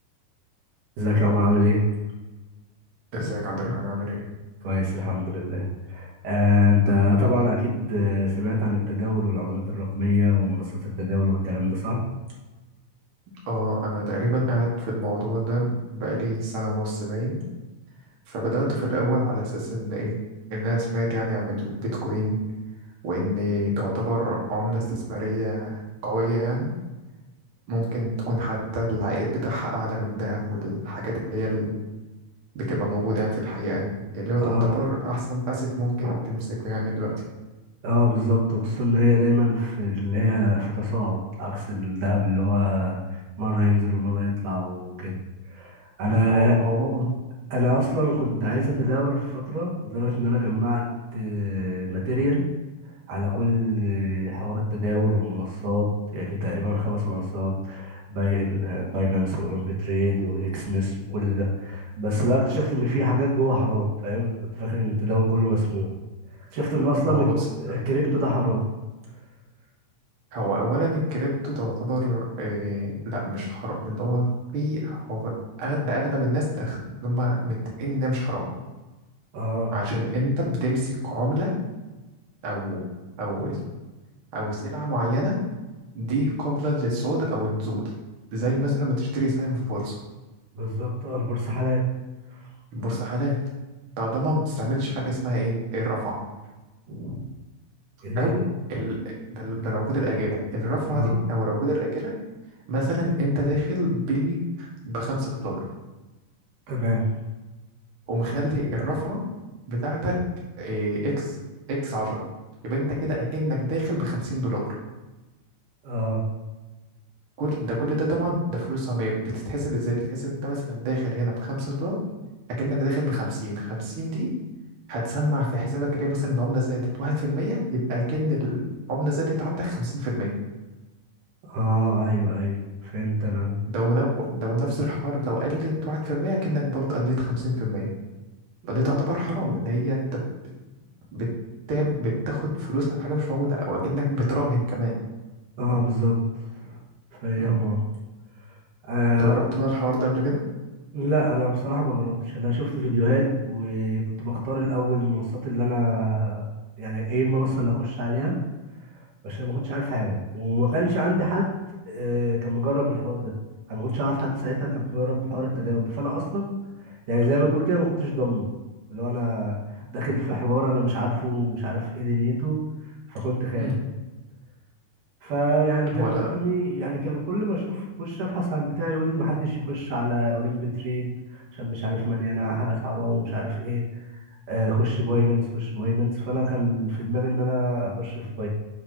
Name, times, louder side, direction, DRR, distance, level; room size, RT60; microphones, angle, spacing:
voice 1, 1.0-1.8 4.6-12.0 34.4-34.8 36.0-36.3 37.8-45.1 45.5-46.6 47.5-50.8 51.1-52.4 53.1-65.9 66.5-67.3 67.6-68.6 79.3-79.7 90.5-91.8 92.3-92.4 96.9-97.2 98.0-98.4 100.9-101.2 106.7-107.0 115.8-116.2 131.4-133.6 138.6-138.8 145.6-146.2 146.5-146.8 147.1-147.8 148.8-149.5 150.9-156.4 156.8-158.3 159.2-161.5 161.9-163.3 163.7-166.5 166.8-168.5 168.9-169.6 169.9-172.6 173.1-173.7 175.2-184.0 184.5-188.5, left 1 dB, 70° right, -3 dB, 2.9 m, -25 dB
voice 2, 3.1-4.2 6.8-6.9 13.5-17.4 18.3-20.1 20.5-22.4 23.0-26.7 27.7-31.8 32.5-37.2 46.1-47.1 67.1-67.5 70.3-75.3 75.6-78.4 79.7-81.5 82.4-82.8 83.2-83.6 84.3-85.4 85.9-87.9 88.3-89.9 92.7-93.4 94.0-96.2 98.2-98.4 98.7-102.1 102.7-105.6 108.1-109.2 109.7-110.2 110.6-111.4 111.7-112.2 112.6-114.8 117.4-122.0 122.6-124.3 124.9-130.3 133.7-137.9 138.7-140.2 141.1-141.3 141.7-145.0 147.4-147.6 149.2-150.4 173.6-173.8 175.9-176.3, equal, 50° right, -3 dB, 2.0 m, -27 dB
7.5 x 3.3 x 6.0 m, 1.1 s
omnidirectional pair, 3.9 m